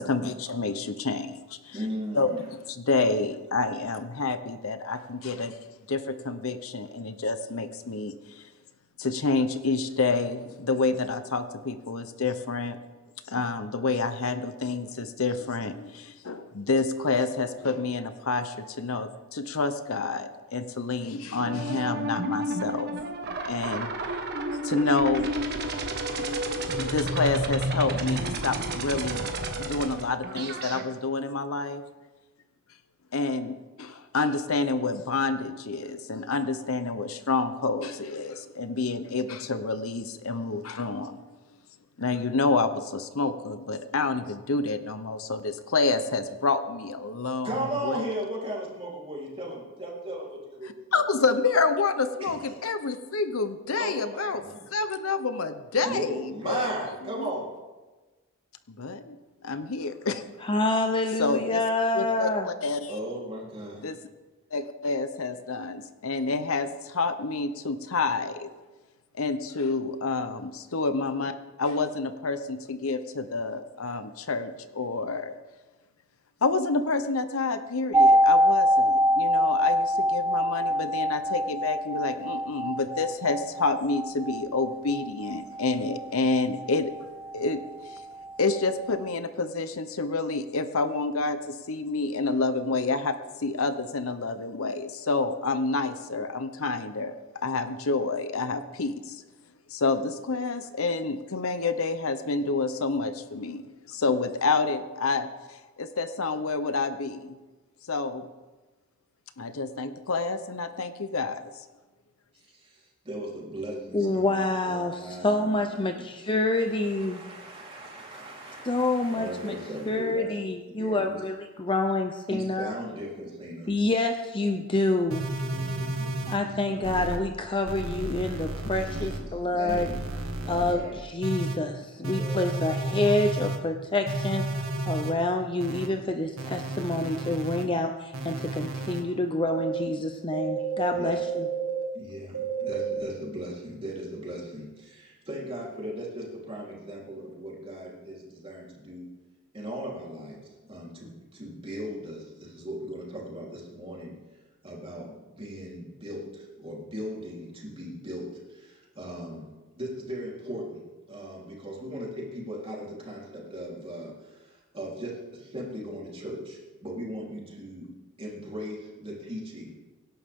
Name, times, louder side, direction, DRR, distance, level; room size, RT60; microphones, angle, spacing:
voice 1, 0.0-1.9 2.1-5.6 5.9-8.5 9.0-12.8 13.3-22.9 23.4-24.3 24.6-25.3 26.2-26.3 26.7-31.8 33.1-41.2 42.0-48.1 50.9-54.4 54.7-56.7 57.2-57.3 58.7-59.2 59.4-60.2 61.2-61.6 61.9-62.9 63.8-64.0 64.5-68.5 69.1-71.3 71.6-75.4 76.4-86.9 87.3-88.0 88.4-97.2 97.4-99.2 99.7-103.6 103.9-107.4 107.9-108.3 109.4-111.4, left 3 dB, 80° left, 11 dB, 0.9 m, -28 dB
voice 2, 1.7-2.4 47.4-50.3 50.6-50.7 52.2-52.3 53.8-54.5 55.8-57.5 62.9-63.9 113.0-116.1 116.7-120.3 120.7-121.2 122.3-123.7 125.3-127.0 128.9-130.0 130.4-131.0 132.0-132.5 137.5-137.7 140.9-141.2 141.9-149.1 149.5-150.4 150.7-154.1 154.6-158.2 158.5-159.5 159.8-160.8 161.1-164.1 164.7-167.9 168.2-169.7, equal, 25° right, -4 dB, 3.8 m, -37 dB
sound 1, 21.5-30.8, right 1 dB, 50° right, 1.5 m, -31 dB
voice 3, 60.4-62.5 113.9-117.2 118.6-119.6 119.9-122.7 123.7-125.3 126.3-129.9 130.5-134.4 134.9-141.5, left 2 dB, 25° left, 5 dB, 0.7 m, -27 dB
sound 2, 77.9-87.7 87.9-88.0, equal, 10° right, 0.4 m, -25 dB
sound 3, 125.1-126.3 126.8-127.2 127.6-129.2 129.7-130.7 131.2-131.5 132.0-133.6 134.1-135.1 135.6-135.9 136.4-137.6 138.1-139.0 139.5-139.8 140.3-141.8 142.3-143.0, right 3 dB, 90° right, 2.1 m, -32 dB
24.5 x 11.5 x 3.7 m, 1.2 s
head